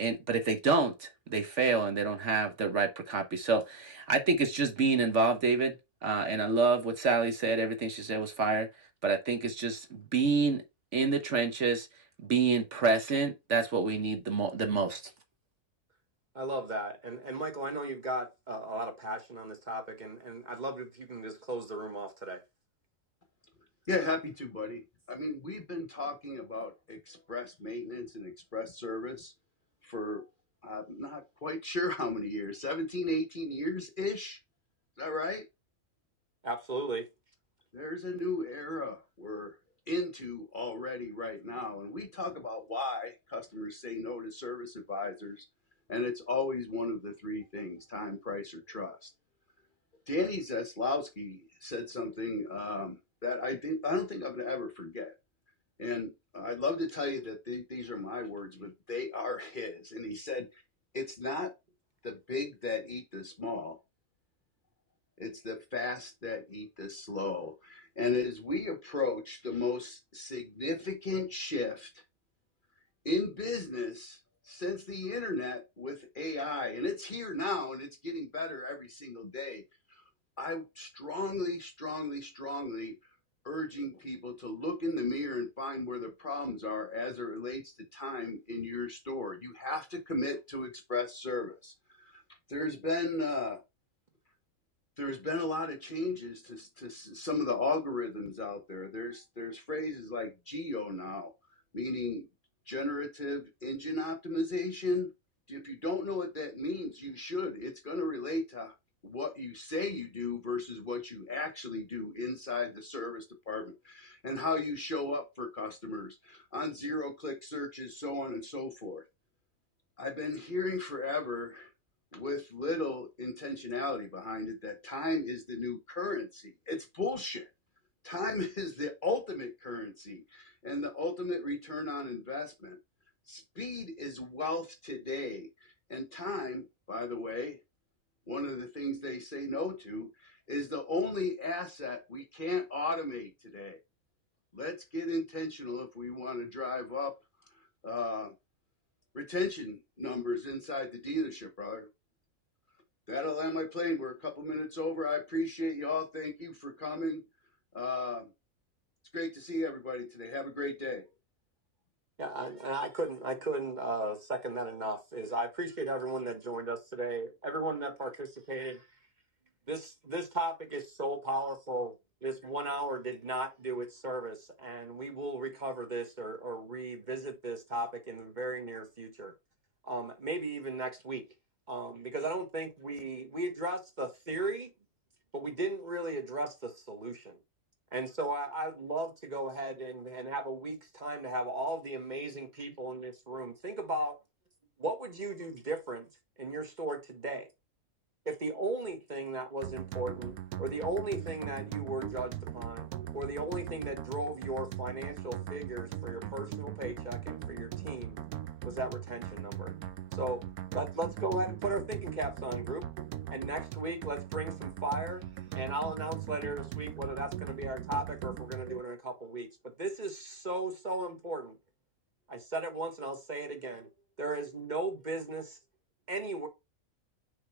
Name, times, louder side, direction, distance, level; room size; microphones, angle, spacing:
voice 1, 0.0-5.7 6.0-8.7 9.0-10.6 10.9-11.9 12.2-15.0, right 4 dB, 55° right, 1.3 m, -28 dB
voice 2, 16.3-22.4 36.4-37.1 162.2-168.9 169.7-171.9 172.2-179.3 179.8-181.3 181.7-184.7 185.3-187.4 187.9-194.2 194.8-196.1 196.4-197.5 198.2-208.2 208.6-209.7 210.2-210.4 210.7-212.9 213.3-215.2 215.5-221.6 222.3-223.9 224.2-225.6 226.1-226.5, right 2 dB, 30° right, 1.5 m, -36 dB
voice 3, 23.9-29.3 29.8-30.3 30.6-34.4 35.0-35.5 37.7-39.5 39.9-45.5 45.9-49.1 50.1-55.1 55.8-60.6 60.9-61.5 62.0-63.8 65.2-71.9 73.0-74.2 74.4-79.6 80.4-82.9 83.4-92.2 92.5-93.6 95.0-101.3 101.7-102.3 102.7-105.1 105.5-108.7 109.0-119.0 120.0-121.7 122.1-127.5 128.0-132.8 133.3-137.6 138.3-143.8 144.5-147.1 147.8-148.3 149.1-151.9 153.1-157.2 157.7-158.3 159.1-161.0, left 2 dB, 40° left, 1.0 m, -35 dB
The Plan - Upbeat Loop - (No Voice Edit), 199.6-218.8, right 12 dB, 85° right, 1.1 m, -40 dB
6.5 x 3.9 x 4.5 m
omnidirectional pair, 1.5 m